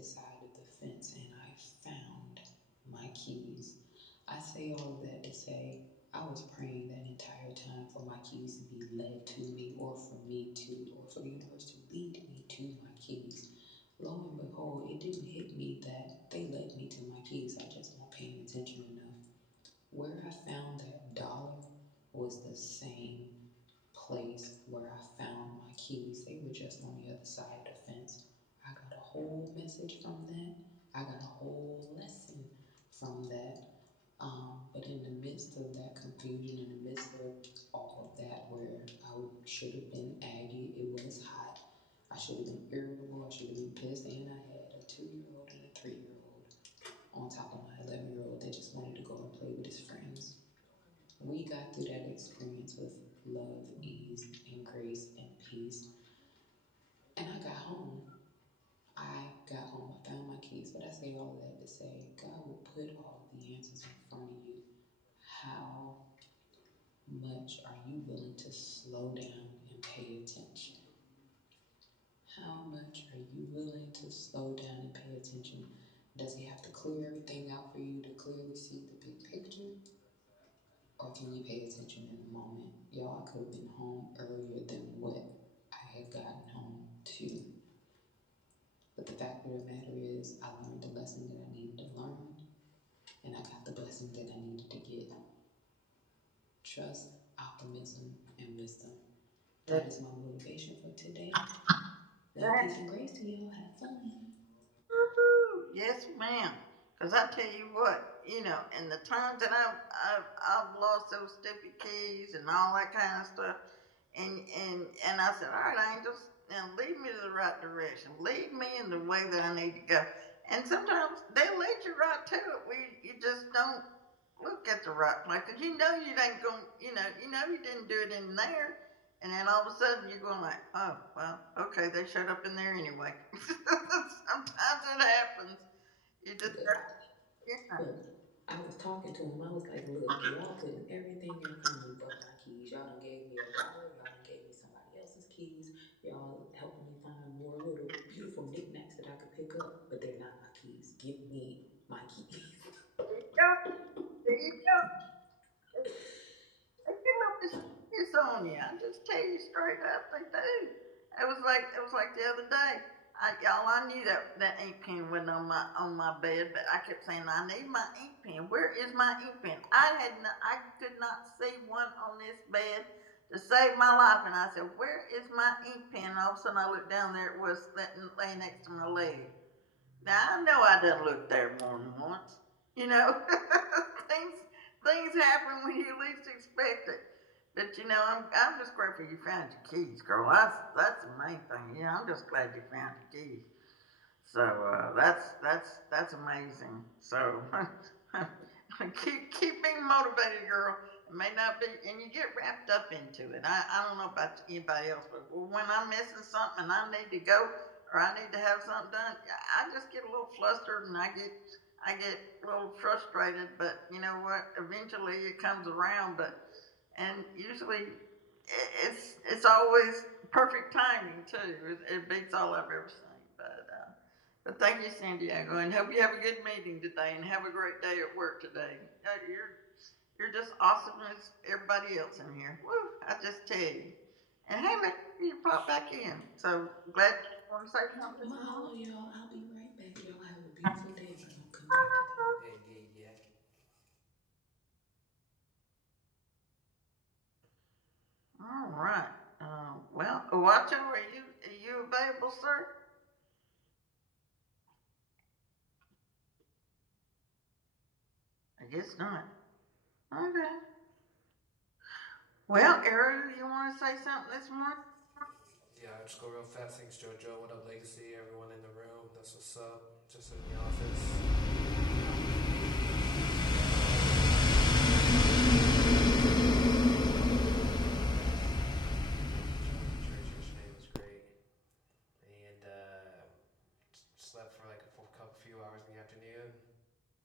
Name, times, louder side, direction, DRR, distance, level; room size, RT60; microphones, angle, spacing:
voice 1, 0.0-2.5 2.8-19.6 19.9-64.7 65.1-88.1 88.6-88.7 89.0-92.4 92.7-95.3 96.1-96.2 96.6-99.0 99.4-101.4 102.3-104.7 136.3-136.7 137.2-138.0 138.3-153.1 155.8-156.9 157.5-157.7 237.9-241.8, left 2 dB, 50° left, -1 dB, 3.9 m, -47 dB
voice 2, 104.9-106.6 107.0-108.0 108.2-113.5 114.1-116.2 116.5-120.0 120.4-123.8 124.4-128.7 129.2-135.6 136.2-136.7 137.5-137.8 140.1-140.3 143.5-143.6 153.4-153.6 154.3-154.8 155.7-155.8 156.8-157.5 157.9-160.7 161.1-162.8 163.1-172.8 173.3-179.3 180.0-182.2 182.8-187.0 187.5-193.4 194.3-195.6 195.9-197.7 198.1-198.3 198.7-200.7 201.1-207.5 207.9-216.6 216.9-217.9 218.5-220.0 220.3-223.9 224.5-228.8 229.0-229.5 230.2-233.9 234.5-234.9 235.2-236.7 236.9-237.2 237.5-238.2 238.5-238.6 241.7-242.4 248.4-249.1 249.4-252.6 258.6-259.2 260.1-260.6 261.8-262.2 262.5-264.7, right 4 dB, 70° right, 6 dB, 1.1 m, -32 dB
voice 3, 242.4-243.9 265.2-271.3 271.8-281.4 282.2-286.7, right 1 dB, ahead, -6 dB, 5.9 m, -53 dB
sound 1, 270.3-280.7 280.9-281.0, left 2 dB, 20° left, 0.5 m, -29 dB
27.5 x 12.5 x 3.0 m, 1.0 s
head